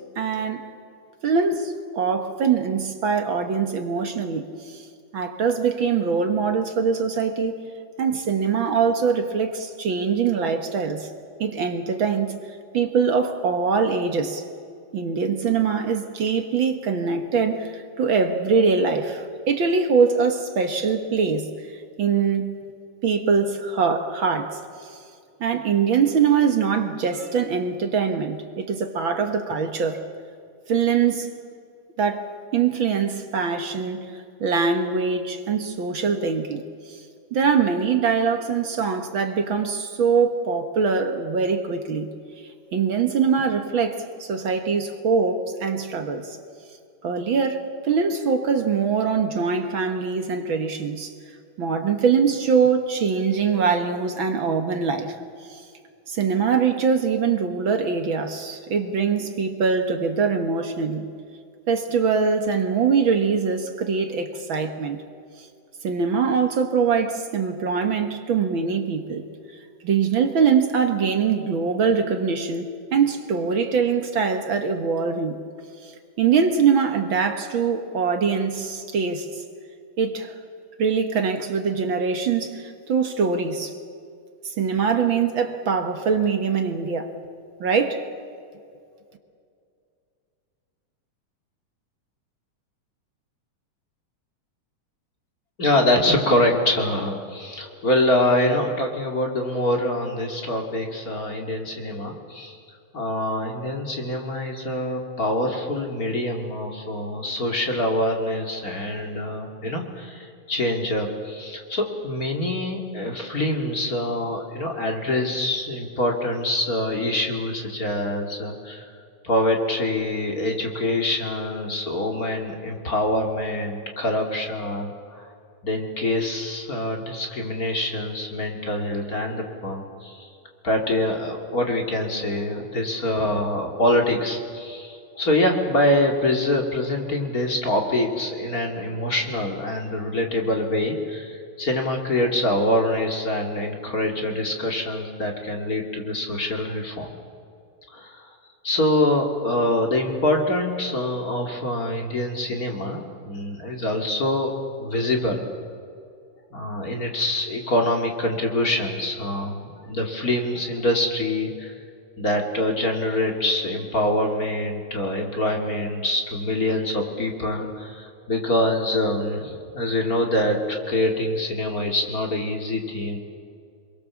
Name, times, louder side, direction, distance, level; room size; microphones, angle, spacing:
voice 1, 0.1-0.7 1.2-4.8 5.1-7.6 8.0-11.1 11.4-12.4 12.7-14.4 14.9-21.7 22.0-22.6 23.0-25.0 25.4-30.0 30.7-31.4 32.0-34.1 34.4-37.0 37.3-42.1 42.7-46.4 47.0-51.1 51.6-55.1 55.5-55.6 56.1-61.1 61.7-65.0 65.8-69.3 69.8-75.4 75.8-75.9 76.2-79.3 80.0-80.4 80.8-83.8 84.4-87.1 87.6-88.1, right 5 dB, 50° right, 1.7 m, -23 dB
voice 2, 95.6-102.6 102.9-118.9 119.2-125.3 125.6-130.3 130.6-147.1 147.9-148.3 148.6-154.5 154.8-155.4 156.5-161.8 162.2-173.2, left 1 dB, 30° left, 2.7 m, -25 dB
28.0 x 22.5 x 7.2 m
omnidirectional pair, 3.5 m